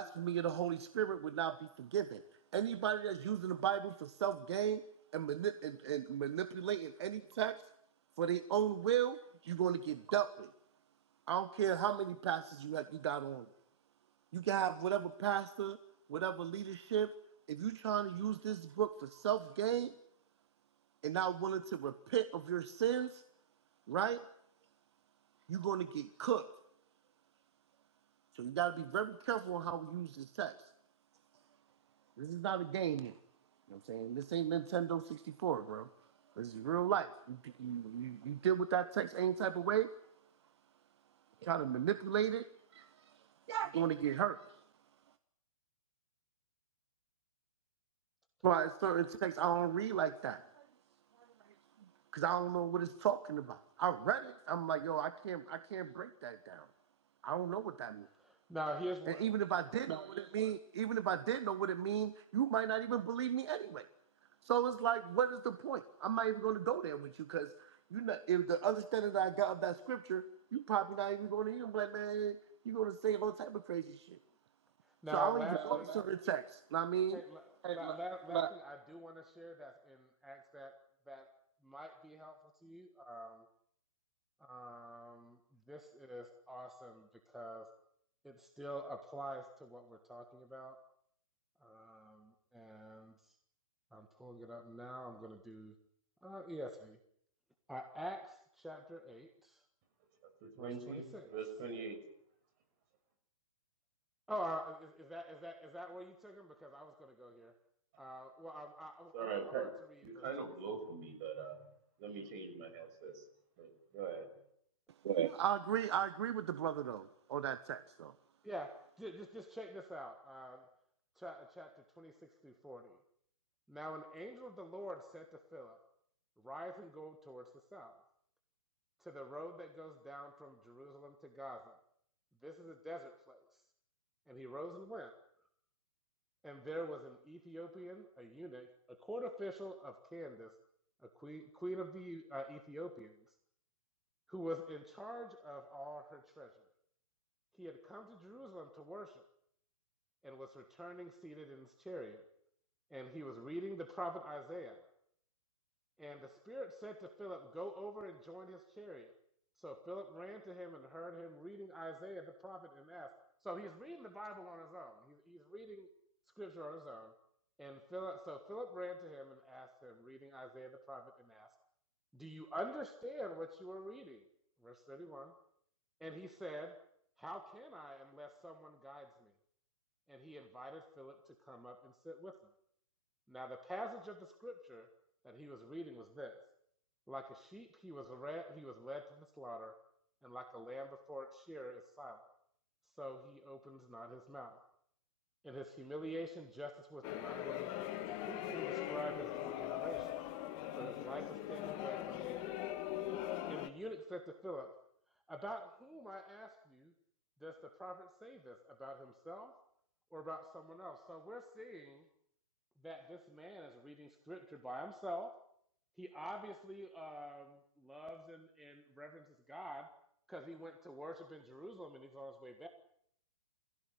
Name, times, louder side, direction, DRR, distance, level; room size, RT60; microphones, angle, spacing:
voice 1, 0.0-2.2 2.5-4.8 5.1-7.6 8.2-10.5 11.3-13.5 14.3-15.8 16.1-17.1 17.5-19.9 21.0-23.2 23.9-24.2 25.5-26.5 28.3-30.7 32.2-33.2 33.7-35.9 36.4-39.9 41.4-43.1 43.5-44.6 48.4-50.6 52.1-56.7 57.2-58.1 59.1-63.9 64.4-70.2 70.5-72.4 72.6-74.2 75.1-77.2 77.6-78.0 78.3-78.5 115.0-118.1, right 10 dB, 50° right, 13 dB, 1.3 m, -35 dB
voice 2, 58.2-59.3 74.9-75.9 77.1-80.8 81.1-81.3 81.6-83.4 84.4-87.7 88.2-90.8 91.6-93.3 93.9-95.7 96.2-97.0 97.7-99.6 100.6-101.3 104.3-107.5 108.0-109.7 110.1-110.2 118.4-120.7 121.1-123.0 123.7-125.8 126.4-128.0 129.0-131.8 132.4-133.6 134.3-135.1 136.4-140.5 141.0-143.2 144.3-146.6 147.6-149.2 150.2-152.2 152.9-154.9 156.0-159.1 159.6-163.1 163.4-165.9 166.4-167.1 167.6-171.5 172.1-174.2 174.6-175.3 176.0-176.8 177.2-179.3 180.1-182.3 183.3-184.9 185.2-186.4 187.1-189.7 190.2-192.3 193.0-194.6 195.4-197.7 198.2-200.2 200.7-202.5 203.5-204.8 205.3-206.9 207.4-209.6 210.1-212.1 212.8-215.4 216.0-219.9 220.3-222.7, equal, ahead, 4 dB, 1.5 m, -47 dB
voice 3, 100.2-102.0 107.9-108.0 109.1-109.7 110.0-111.7 112.0-113.2 113.6-114.3, right 6 dB, 30° right, 7 dB, 6.3 m, -43 dB
sound 1, 197.0-203.7, left 13 dB, 25° left, 1.6 m, -41 dB
29.0 x 16.5 x 9.8 m, 0.70 s
hypercardioid pair, 145°, 18 cm